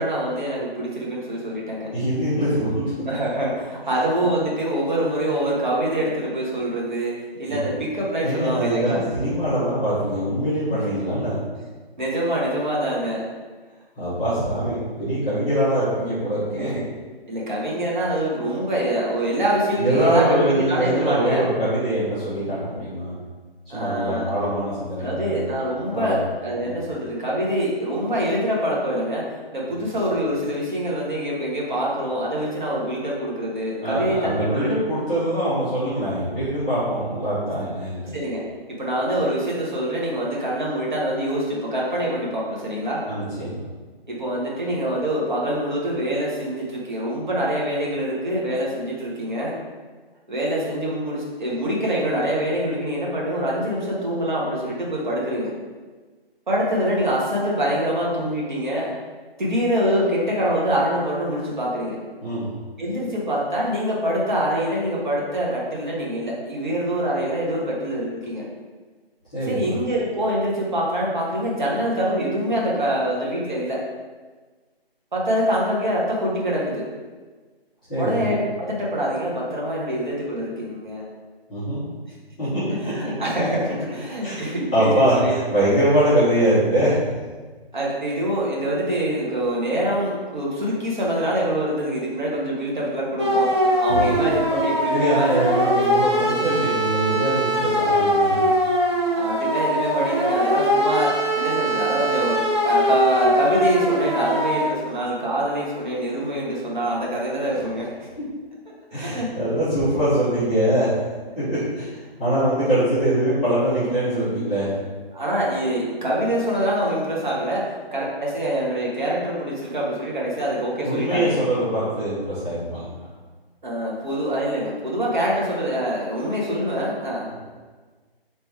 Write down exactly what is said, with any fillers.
நான் வந்து எனக்கு பிடிச்சிருக்குன்னு சொல்லி சொல்லிட்டேங்க. அதுவும் வந்துட்டு ஒவ்வொரு முறையும் ஒவ்வொரு கவிதை எடுத்துட்டு போய் சொல்றது, இல்ல அந்த பிக்கப் லைன் ஏங்க சொல்லுவாங்க இல்லைங்களா? அதெல்லாம் சினிமாலலாம் பார்த்தீங்க. உண்மையிலேயே பண்ணுவீங்களால்ல? நிஜமா, நிஜமா தாங்க. அப்பா சாமி! பெரிய கவிஞரா தான் இருப்பீங்க போல இருக்கே. இல்ல கவிஞர்னா அது ரொம்ப எல்லா விஷயத்தையும் எதனால கவிதைன்னு சொல்லுவாங்க. ஒரே ஒரு கவிதை என்ட்ட சொல்லி காட்ட முடியுமா? ஆ சும்மா நல்ல ஆழமான சிந்தனைகள். அதாவது நான் ரொம்ப ஆ. அது என்ன சொல்றது? கவிதை ரொம்ப எழுதுற பழக்கம் இல்லங்க. இந்த புதுசா ஒரு ஒரு சில விஷயங்கள் வந்து எங்க எங்கேயோ பார்க்குறோம். அத வச்சு நான் ஒரு பில்டப் குடுக்குறது. ஆ கவிதை அந்த தன்மை பில்டப் குடுத்தது தான் அவங்க சொல்லுங்களேன். எப்படி இருக்குன்னு பார்ப்போம். நல்லா இருக்கா என்னன்ட்டு. சரிங்க. இப்ப நான் வந்து ஒரு விஷயத்த சொல்றேன். நீங்க வந்து கண்ண மூடிட்டு அத வந்து யோசிச்சு இப்ப கற்பனை பண்ணி பார்ப்போம் சரிங்களா? ஆ நிச்சயமா. இப்போ வந்துட்டு நீங்க வந்து ஒரு பகல் முழுவதும் வேலை செஞ்சுட்டு இருக்கீங்க. ரொம்ப நெறைய வேலைகள் இருக்கு. வேலை செஞ்சுட்டு இருக்கீங்க. வேலை செஞ்சு முடிச்சு முடிக்கிற இன்னும் நெறைய வேலைகள் இருக்கு. நீங்க என்ன பண்றீங்க? ஒரு அஞ்சு நிமிஷம் தூங்கலாம் அப்படின்னு சொல்லிட்டு போய் படுக்குறீங்க. படுத்ததுல நீங்க அசந்து பயங்கரமா தூங்கிட்டீங்க. திடீர்னு ஏதோ கெட்ட கனவு வந்து அரண்டு புரண்டு முழிச்சு பார்க்குறீங்க. ம். எந்திரிச்சு பார்த்தா, நீங்க படுத்த அறையில, நீங்க படுத்த கட்டில்ல நீங்க இல்ல. வேற ஏதோ ஒரு அறையில ஏதோ ஒரு கட்டில்ல இருக்கீங்க. சரி. சரி எங்க இருக்கோம்? எந்திரிச்சு பார்க்கலான்னு பார்க்குறீங்க. ஜன்னல் கதவு எதுவுமே அந்த க அந்த வீட்ல இல்ல. பத்தாததுக்கு அங்கங்கேயே ரத்தம் கொட்டி கிடக்குது. உடனே சரி. பதட்டப்படாதீங்க. பத்திரமா என்னுடைய இதயத்துக்குள்ள இருக்கீங்க. ம்ஹ்ம். அப்பா! பயங்கரமான கவிதையா இருக்குதே! அது இதுவும் இது வந்துட்டு எனக்கு நேரம் சு சுருக்கி சொன்னதுனால இவ்வளோ இருந்தது. இதுக்கு முன்னாடி கொஞ்சம் பில்டப்லாம் குடுப்போம். அவங்க இமேஜின் பண்ணி இப்படி இப்படியா இமேஜின் நீங்க ஒரு கவிதை எழுதியிருந்தீங்களே! எங்கேயாவது இருந்ததா அந்த மாரி? அப்படிலாம் எதுவுமே படிக்கலங்க. அதெல்லாம் சும்மா என்ன சொல்றது? அதாவது க கவிதையை சொன்னேன் அருமை என்று சொன்னால், காதலை சொன்னேன் எருமை என்று சொன்னால், அந்த கதையில தான் சொன்னேன். அதெல்லாம் சூப்பரா சொன்னீங்க. ஆனா வந்து கடைசில எதுவுமே பலனளிக்கலன்னு சொல்ட்டீங்களே! ஆனா எ கவிதை சொன்னதால அவங்க இம்ப்ரெஸ் ஆகல. கடைசியா என்னுடைய கேரக்டர் பிடிச்சிருக்கு அப்படின்னு சொல்லி கடைசியா அதுக்கு ஓகே உண்மைய சொல்லிட்டாங்க. சொல்றத பார்த்து இம்ப்ரெஸ் ஆயிருப்பாங்க. ஆ பொதுவா இல்லங்க. பொதுவா கேரக்டர் சொல்றது அ உண்மைய சொல்லுவேன். அ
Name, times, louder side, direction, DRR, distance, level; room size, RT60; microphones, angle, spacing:
voice 1, 0.0-1.9 3.1-9.0 12.0-13.2 16.5-16.9 17.3-21.5 23.7-24.3 25.0-34.7 38.1-38.4 38.7-43.1 44.1-49.6 50.3-55.5 56.5-58.9 59.4-62.0 62.8-68.4 69.5-73.8 75.1-76.9 78.0-81.1 82.8-85.3 87.7-95.7 99.1-108.1 108.9-109.3 115.1-121.3 123.6-127.3, right 1 dB, 50° right, -4 dB, 1.2 m, -25 dB
voice 2, 1.9-2.9 7.5-7.6 8.2-11.4 14.0-16.7 19.8-23.1 23.7-25.3 25.9-26.2 26.6-26.7 33.8-38.1 43.1-43.6 62.2-62.5 69.3-69.7 77.9-78.3 81.5-81.8 82.4-83.3 84.2-87.0 94.0-94.3 94.9-98.4 108.9-110.9 111.3-114.7 120.8-122.9 127.3-127.4, right 1 dB, 10° left, -16 dB, 0.8 m, -23 dB
sound 1, 93.2-104.7, equal, 30° right, 0.4 m, -21 dB
3.7 x 2.9 x 4.6 m, 1.4 s
figure-of-eight pair, 150°, 30 cm